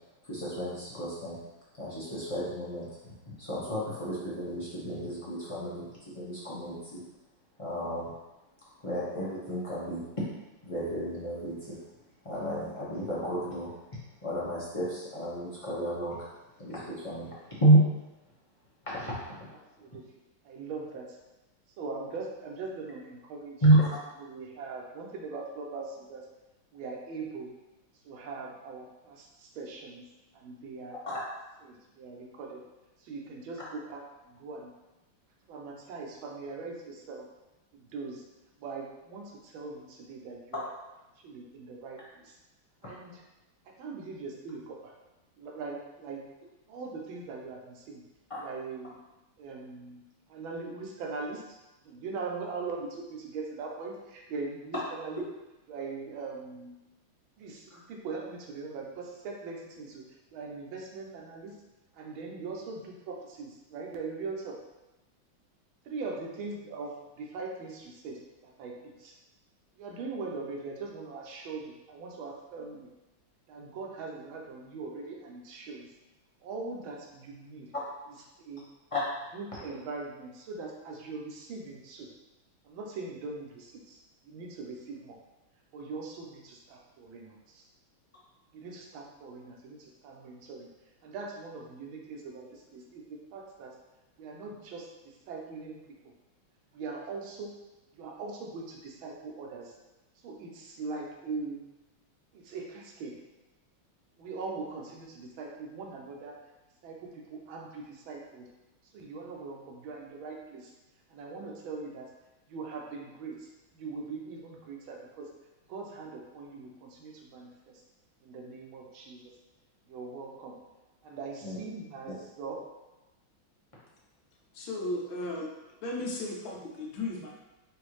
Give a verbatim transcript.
Jesus went to God's time and she specified the moment. So I'm so happy for this privilege to be in this great family, to be in this community, um, where everything can be very, very innovative. And I, I believe that God will order my steps and I will carry along in this great family. I love that. So I'm just I'm just going to encourage you. We have one thing about Clubhouse is that we are able to have our past sessions and they are they are recorded. So you can just go back and go and familiarize, familiarize yourself with those. But I want to tell you today that you are actually in the right place. And I can't believe you're still a copper. Like like all the things that you have been saying. Like um analyst, risk analyst. Do you know how long it took me to get to that point? Yeah, risk analyst. Like um please, people help me to remember because it set next into you're an investment analyst and then you also do properties, right? You're a realtor. Three of the things, of the five things you said that I did, you are doing well already. I just want to assure you, I want to affirm you that God has a hand on you already and it shows. All that you need is a good environment so that as you're receiving too, I'm not saying you don't need receipts, you need to receive more, but you also need to start pouring out. You need to start pouring out, you need to start mentoring. And that's one of the unique things about this place, is the fact that we are not just discipling people, we are also, you are also going to disciple others. So it's like a, it's a cascade. We all will continue to disciple one another, disciple people, and be discipled. So you are welcome, you are in the right place. And I want to tell you that you have been great, you will be even greater because God's hand upon you will continue to manifest in the name of Jesus. You're welcome. And I see myself. So uh, let me say publicly, Drew is my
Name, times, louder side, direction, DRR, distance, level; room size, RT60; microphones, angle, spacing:
voice 1, 0.3-1.4 1.8-5.9 6.1-7.0 7.6-8.1 8.8-10.0 10.6-11.8 12.2-13.7 14.2-16.2 16.6-17.3 17.6-17.8 18.9-19.5 23.6-24.0 31.1-31.2 48.3-48.4 77.7-77.8 78.9-79.0 121.4-121.6, right 2 dB, 35° left, -8 dB, 0.5 m, -30 dB
voice 2, 20.4-21.1 21.8-23.9 24.2-26.2 26.7-27.5 28.0-30.1 30.3-31.0 31.6-32.6 33.0-34.7 35.5-37.3 37.7-38.2 38.6-40.7 41.2-42.4 42.8-43.2 43.6-44.9 45.4-46.2 46.7-48.0 48.4-49.0 49.4-51.4 51.8-55.2 55.7-56.8 57.4-60.0 60.3-61.6 61.9-64.6 65.8-69.1 69.8-72.9 73.5-75.9 76.4-77.7 78.1-78.6 79.3-82.1 82.6-84.0 84.2-85.2 85.7-87.6 88.5-90.7 91.0-93.7 94.2-96.1 96.7-97.5 97.9-99.7 100.2-101.6 102.3-103.2 104.2-106.3 106.8-108.5 108.9-110.7 111.1-112.1 112.5-113.5 113.7-115.3 115.7-117.8 118.2-119.3 119.9-120.6 121.0-122.6, right 4 dB, 75° right, 0 dB, 1.5 m, -41 dB
voice 3, 124.5-125.5 125.8-127.3, left 2 dB, 70° left, -2 dB, 1.5 m, -35 dB
5.0 x 2.7 x 3.1 m, 1.0 s
omnidirectional pair, 2.2 m